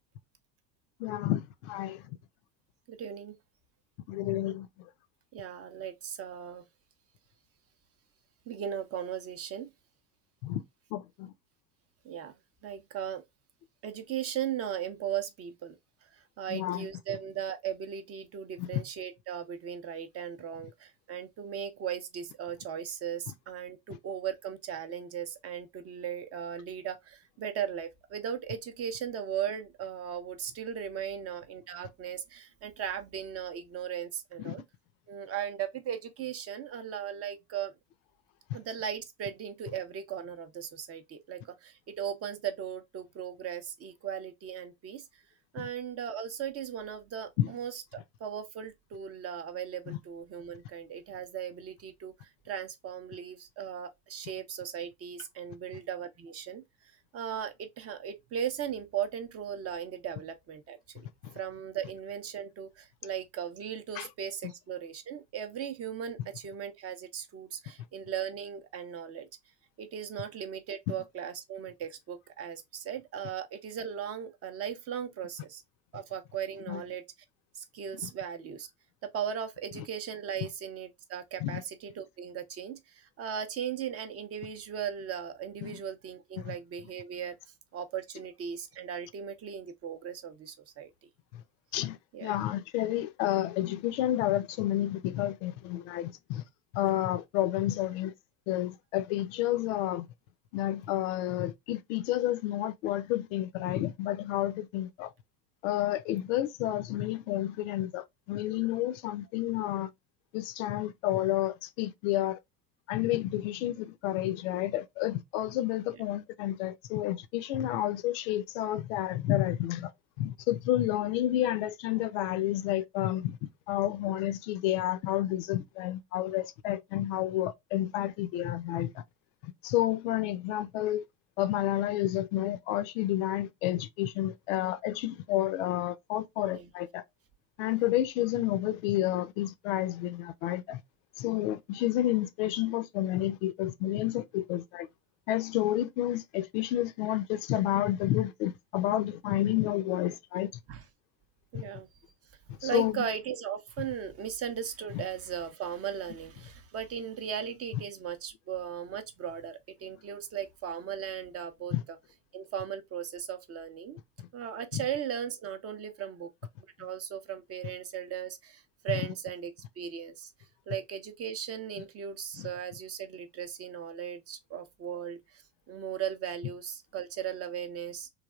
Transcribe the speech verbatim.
Yeah, hi. Good evening. Good evening. Yeah, let's uh, begin our conversation. Okay. Yeah, like uh, education uh, empowers people. Uh, it Yeah, gives them the ability to differentiate uh, between right and wrong, and to make wise dis- uh, choices, and to overcome challenges, and to le- uh, lead a better life. Without education, the world uh, would still remain uh, in darkness and trapped in uh, ignorance and all. Mm, And uh, with education, uh, la- like uh, the light spread into every corner of the society, like uh, it opens the door to progress, equality, and peace. And uh, also it is one of the most powerful tool uh, available to humankind. It has the ability to transform lives, uh, shape societies, and build our nation. Uh, it ha- it plays an important role uh, in the development, actually, from the invention to like a wheel to space exploration. Every human achievement has its roots in learning and knowledge. It is not limited to a classroom and textbook, as we said. Uh, it is a long, a lifelong process of acquiring knowledge, skills, values. The power of education lies in its uh, capacity to bring a change, uh, change in an individual, uh, individual thinking, like behavior, opportunities, and ultimately in the progress of the society. Yeah. yeah. Actually, uh, education develops so many critical thinking, right? Uh, problem solving skills. Uh, teachers uh, that uh, it teaches us not what to think, right, but how to think. Uh, it builds uh, so many confidence. When you know something, uh, you stand taller, speak clear, and make decisions with courage, right? It also builds the confidence, right? So education also shapes our character, I think. So through learning, we understand the values like um, how honesty they are, how discipline, how respect, and how uh, empathy they are, right? So, for an example, uh, Malala Yousafzai, or she denied education, uh, achieved for uh, fought for it, right? And today she is a Nobel Peace, uh, Peace Prize winner, right? So she's an inspiration for so many people, millions of people, right? Her story proves education is not just about the books; it's about defining your voice, right? Yeah. Like So uh, it is often misunderstood as uh, formal learning, but in reality, it is much uh, much broader. It includes like formal and uh, both uh, informal process of learning. Uh, a child learns not only from book but also from parents, elders, friends, and experience. Like education includes, uh, as you said, literacy, knowledge of world, moral values, cultural awareness.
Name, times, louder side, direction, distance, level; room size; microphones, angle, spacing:
voice 1, 1.0-2.0 4.1-4.7 10.4-10.6 10.9-11.3 16.5-16.9 18.6-18.8 34.4-34.5 47.4-47.5 49.9-50.0 64.0-64.1 76.7-76.8 81.4-81.6 85.6-85.8 86.4-86.5 91.7-96.4 96.7-98.1 98.5-100.1 100.5-105.1 105.6-109.9 110.3-112.4 112.9-119.9 120.2-123.4 123.7-129.0 129.6-131.0 131.4-137.0 137.6-140.8 141.2-144.9 145.3-150.5 151.5-151.6 152.6-153.0 161.7-161.8 164.7-164.8 172.4-172.5, left 14 dB, 55° left, 0.5 m, -30 dB
voice 2, 2.9-3.3 5.3-6.6 8.5-9.7 12.0-12.3 12.6-13.2 13.8-15.8 16.1-34.6 35.1-37.7 38.5-45.1 45.5-56.6 57.1-61.1 61.3-69.3 69.8-75.6 75.9-77.0 77.6-78.7 79.0-87.4 87.7-90.9 92.1-92.4 115.9-116.0 136.5-136.7 150.7-150.8 151.5-151.9 152.6-162.0 162.3-164.0 164.3-166.3 166.8-170.3 170.7-175.4 175.7-178.1, right 9 dB, 35° right, 0.5 m, -37 dB
3.2 x 2.3 x 2.3 m
hypercardioid pair, 80°, 45 cm